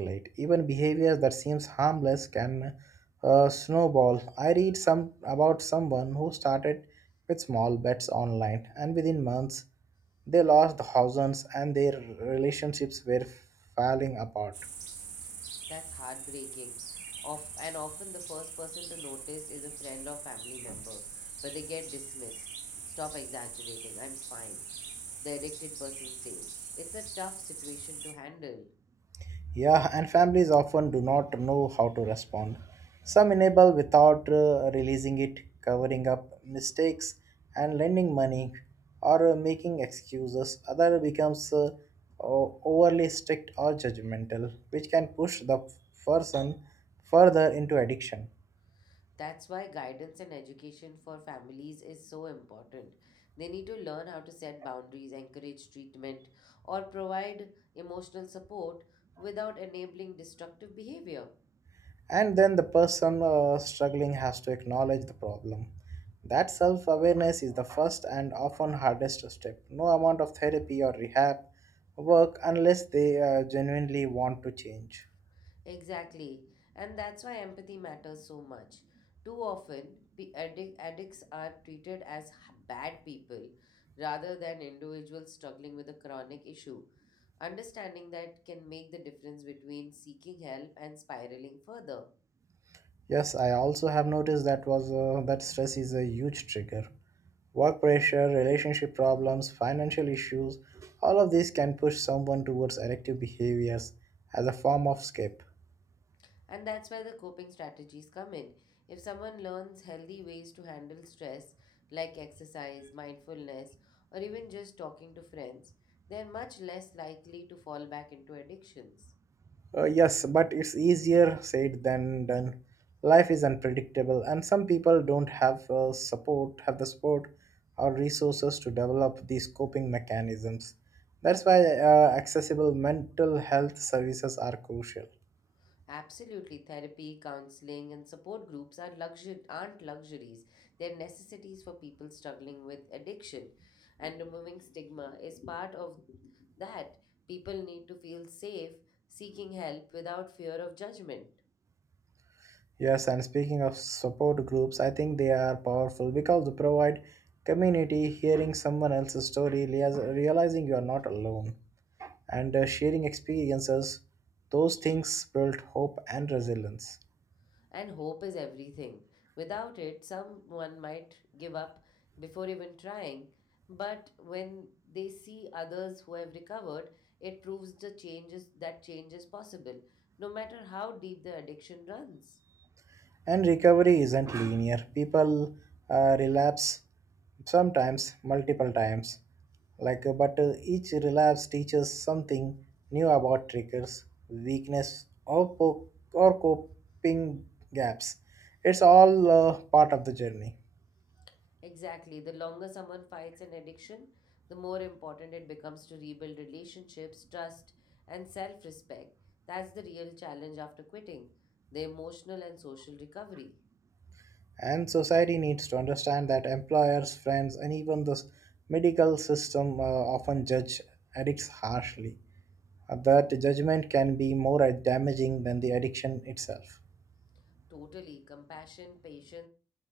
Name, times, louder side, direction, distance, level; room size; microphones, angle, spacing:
voice 1, 0.0-2.7 3.2-6.8 7.3-9.6 10.3-13.3 13.8-14.5 29.6-32.6 33.1-35.3 35.7-37.1 37.5-38.5 39.0-41.7 42.2-45.6 46.1-46.6 47.1-48.3 62.1-65.7 66.3-71.4 72.0-75.0 93.1-96.9 97.5-100.6 101.0-103.9 104.3-105.3 119.7-122.5 123.0-127.2 127.8-130.7 131.2-135.0 152.8-157.0 157.5-161.5 162.0-164.0 164.5-167.0 183.3-185.5 185.9-186.8 187.5-189.2 189.8-192.5 192.9-194.0 194.3-195.8 196.1-196.6 197.0-197.4 197.7-198.1 198.6-200.5 214.6-218.2 218.7-220.8 221.1-222.1 222.9-226.6, right 6 dB, 35° right, 0.4 m, -27 dB
sound 1, 14.5-28.1, right 7 dB, 85° right, 0.5 m, -42 dB
voice 2, 15.7-22.5 23.0-24.9 25.2-26.5 26.8-28.7 48.8-58.9 59.2-61.3 75.4-78.8 79.2-86.8 87.4-92.1 106.2-108.5 108.9-115.6 116.1-119.0 135.9-146.3 146.6-146.9 147.3-148.8 149.2-151.3 167.7-173.3 173.7-176.9 177.2-179.8 180.2-182.2 201.6-204.1 204.5-207.6 208.1-209.1 209.5-211.3 211.7-213.5 227.7-229.5, left 7 dB, 55° left, 0.6 m, -43 dB
4.1 x 3.6 x 3.2 m
figure-of-eight pair, 40°, 9 cm